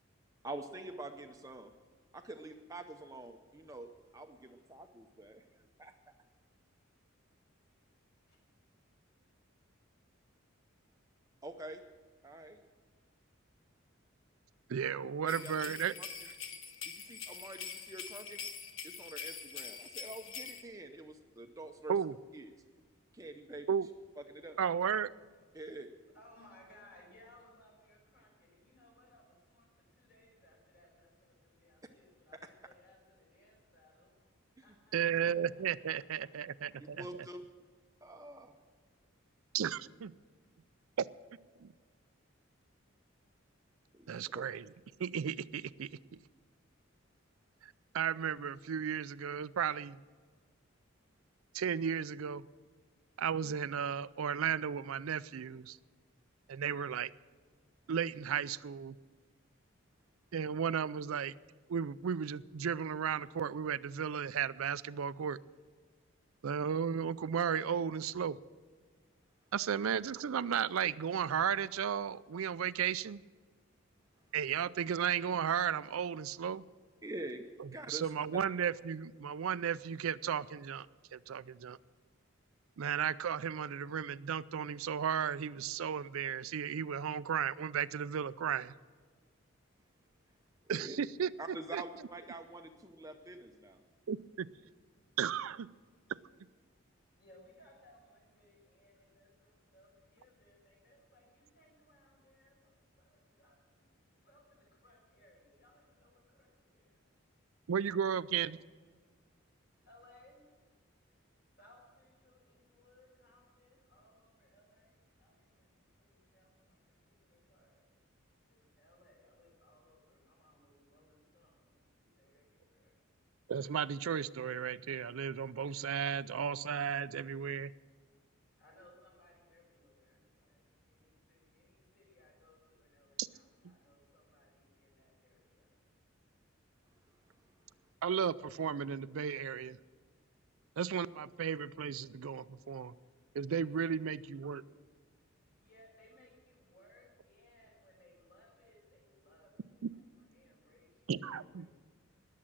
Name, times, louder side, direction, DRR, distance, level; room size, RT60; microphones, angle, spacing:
voice 1, 0.4-1.7 2.1-3.9 4.1-5.4 5.8-5.9 11.4-11.8 12.2-12.6 15.2-15.7 16.9-18.4 18.8-22.0 22.3-22.5 23.1-23.7 24.3-24.6 25.5-25.9 37.0-37.4 38.0-38.5 43.9-44.5 77.0-77.4 77.7-78.1 90.7-91.0 91.4-93.8, right 2 dB, 15° right, 5 dB, 0.6 m, -46 dB
voice 2, 4.4-4.7 6.5-6.6 26.1-34.1 34.5-35.4 36.0-37.0 97.1-103.6 104.0-107.0 109.0-109.1 109.8-110.4 111.5-115.6 116.0-117.8 118.5-122.9 128.0-135.7 143.4-143.9 145.6-151.8, left 1 dB, 50° left, -1 dB, 5.9 m, -64 dB
voice 3, 14.7-15.9 21.9-22.2 23.7-23.9 24.6-25.1 34.9-37.3 39.5-40.1 41.6-41.7 44.1-44.7 45.0-45.9 47.6-50.0 51.5-52.4 53.2-55.8 56.5-57.1 57.9-59.0 60.3-61.3 61.7-65.4 66.4-68.4 69.5-73.2 74.3-76.6 77.6-80.9 81.1-81.8 82.8-88.7 90.7-91.3 91.7-91.8 94.1-94.5 95.2-95.7 107.7-108.6 123.5-127.7 133.2-133.3 138.0-139.8 140.8-142.9 143.3-144.6 149.8-149.9 151.1-151.7, right 8 dB, 85° right, 17 dB, 0.4 m, -34 dB
sound 1, 15.3-20.6, left 6 dB, 70° left, 1.3 m, -44 dB
20.0 x 7.5 x 7.6 m, 1.5 s
head